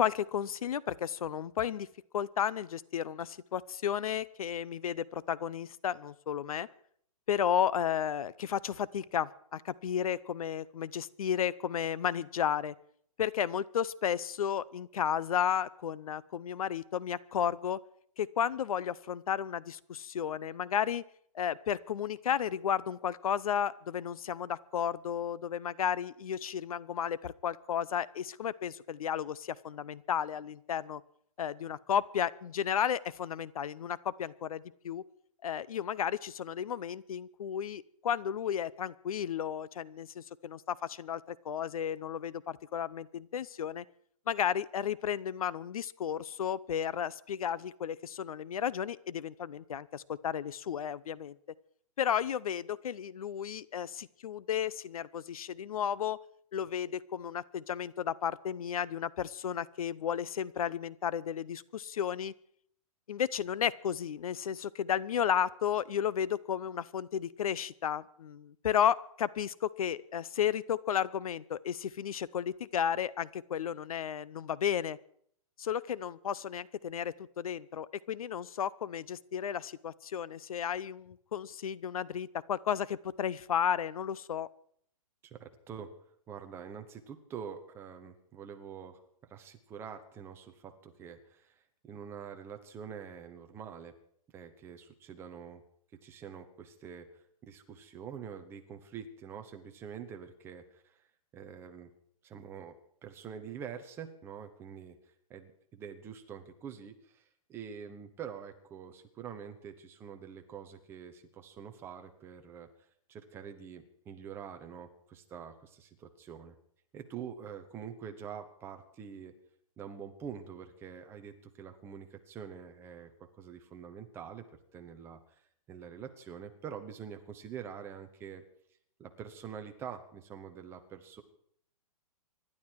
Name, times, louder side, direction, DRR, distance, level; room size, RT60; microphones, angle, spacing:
voice 1, 0.0-1.9 2.1-6.7 7.3-12.7 13.2-17.8 18.2-21.0 21.3-31.0 31.4-35.0 35.4-43.8 44.3-51.4 52.0-56.2 56.5-62.3 63.1-75.0 75.6-84.5, left 9 dB, 70° left, 20 dB, 0.7 m, -33 dB
voice 2, 85.2-85.9 86.3-89.0 89.3-91.5 91.8-93.9 94.3-95.6 96.0-97.1 97.4-101.0 101.3-101.9 102.2-102.7 103.0-105.0 105.3-112.7 113.1-116.5 116.9-119.3 119.8-123.1 123.4-124.5 124.7-125.2 125.7-128.4 129.0-131.2, right 7 dB, 10° right, 6 dB, 1.1 m, -45 dB
25.5 x 12.0 x 4.7 m, 0.65 s
hypercardioid pair, 165°, 19 cm